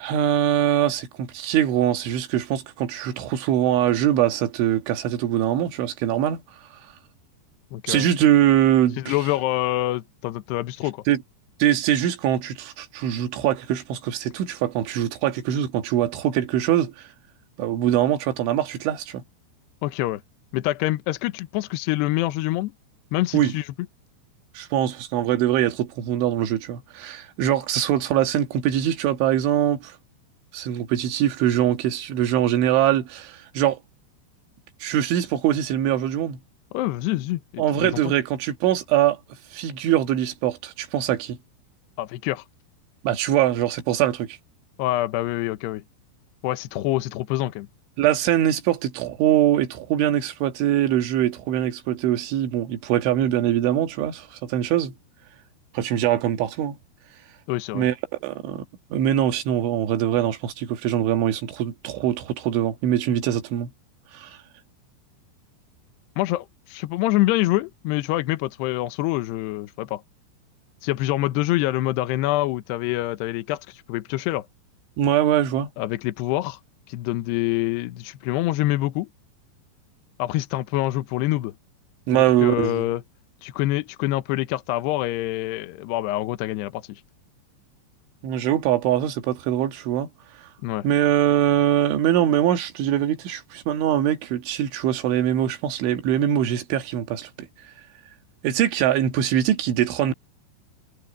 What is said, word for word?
Euh, c'est compliqué, gros, hein. C'est juste que je pense que quand tu joues trop souvent à un jeu, bah ça te casse la tête au bout d'un moment, tu vois, ce qui est normal. Donc, C'est euh, juste de... c'est de l'over, euh, t'en t'en abuses trop, quoi. C'est c'est- c'est juste quand tu, tu- tu joues trop à quelque chose, je pense que c'est tout, tu vois. Quand tu joues trop à quelque chose, quand tu vois trop quelque chose, bah, au bout d'un moment, tu vois, t'en as marre, tu te lasses, tu vois. Ok, ouais. Mais t'as quand même, est-ce que tu penses que c'est le meilleur jeu du monde? Même si tu Oui, y joues plus? je pense, parce qu'en vrai de vrai, il y a trop de profondeur dans le jeu, tu vois. Genre, que ce soit sur la scène compétitive, tu vois, par exemple, scène compétitive, le jeu en question, le jeu en général. Genre, je, je te dis pourquoi aussi c'est le meilleur jeu du monde. Ouais, vas-y, vas-y. Et En vrai de défends-toi. vrai, quand tu penses à figure de l'e-sport, tu penses à qui? Ah, Faker. Bah, tu vois, genre, c'est pour ça le truc. Ouais, bah oui, oui, ok, oui. Ouais, c'est trop, c'est trop pesant, quand même. La scène e-sport est trop, est trop bien exploitée, le jeu est trop bien exploité aussi. Bon, il pourrait faire mieux, bien évidemment, tu vois, sur certaines choses. Après, tu me diras comme partout, hein. Oui, c'est vrai. Mais, euh, mais non, sinon, en vrai de vrai, non, je pense que League of Legends, vraiment, ils sont trop, trop, trop, trop devant. Ils mettent une vitesse à tout le monde. Moi, je, je sais pas, moi, j'aime bien y jouer, mais tu vois, avec mes potes, ouais, en solo, je, je ferais pas. S'il y a plusieurs modes de jeu, il y a le mode Arena où t'avais, euh, t'avais les cartes que tu pouvais piocher, là, Ouais, ouais, je vois. avec les pouvoirs, qui te donnent des, des suppléments. Moi, j'aimais beaucoup. Après, c'était un peu un jeu pour les noobs. Ouais, C'est-à-dire ouais, ouais, je- que tu connais, tu connais un peu les cartes à avoir et bon, bah, en gros, t'as gagné la partie. J'avoue, par rapport à ça, c'est pas très drôle, tu vois. Ouais. Mais, euh, mais non, mais moi, je te dis la vérité, je suis plus maintenant un mec euh, chill, tu vois, sur les M M O. Je pense, les, le M M O, j'espère qu'ils vont pas se louper. Et tu sais qu'il y a une possibilité qui détrône.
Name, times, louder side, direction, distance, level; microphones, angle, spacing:
voice 1, 0.0-6.4 7.9-9.1 11.1-11.2 11.6-17.1 17.6-19.2 23.3-23.5 24.6-30.0 30.5-33.8 34.8-36.4 37.6-39.2 39.5-41.4 43.0-44.4 48.0-55.0 55.7-56.8 57.7-58.0 58.2-58.6 58.9-63.7 64.1-64.4 75.0-75.7 82.1-82.8 88.2-90.1 90.4-90.5 90.8-97.5 98.4-100.1, right 11 dB, 85° right, 4.2 m, -22 dB
voice 2, 7.7-8.1 9.0-11.0 19.8-20.2 20.5-22.7 23.1-23.7 36.7-38.0 42.0-42.4 44.8-45.8 46.4-47.7 57.5-57.9 66.2-70.0 70.8-74.5 75.8-76.6 76.9-79.1 80.2-81.5 82.1-83.0 83.4-87.0 90.6-90.9, left 16 dB, 75° left, 2.7 m, -26 dB
omnidirectional pair, 5.3 m